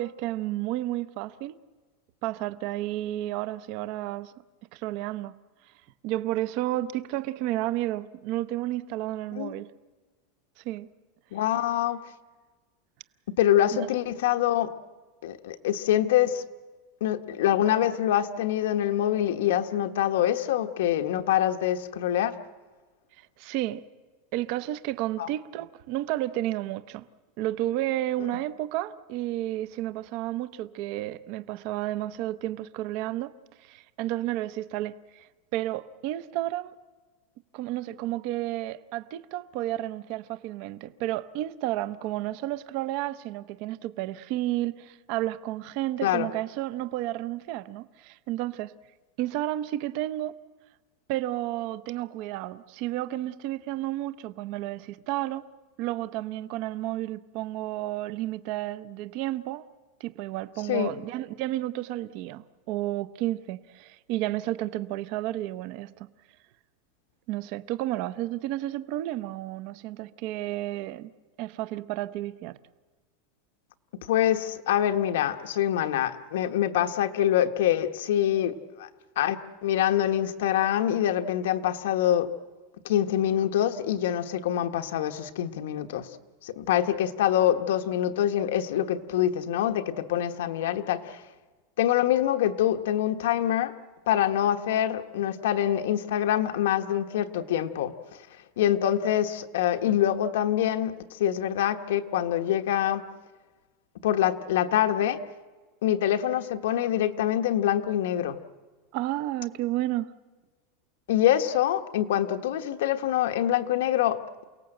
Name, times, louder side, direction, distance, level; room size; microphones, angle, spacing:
voice 1, 0.0-1.6 2.2-4.3 4.7-5.4 6.0-9.7 10.6-10.9 23.2-23.8 24.3-27.1 27.4-33.3 33.6-36.7 37.5-48.7 49.2-50.4 51.1-55.4 55.8-59.7 60.0-66.1 67.3-71.1 71.4-72.6 108.9-110.1, right 15 dB, 40° right, 0.7 m, -31 dB
voice 2, 11.3-12.0 13.3-14.7 15.2-16.4 17.0-22.4 25.2-25.3 46.0-46.3 60.7-60.9 74.1-78.9 79.2-79.4 79.6-82.3 82.8-86.1 86.4-91.2 91.8-93.7 94.1-97.9 98.6-103.0 104.0-105.2 105.8-108.4 111.1-114.2, left 11 dB, 85° left, 1.2 m, -25 dB
28.5 x 18.0 x 7.9 m
supercardioid pair, 180°, 0 cm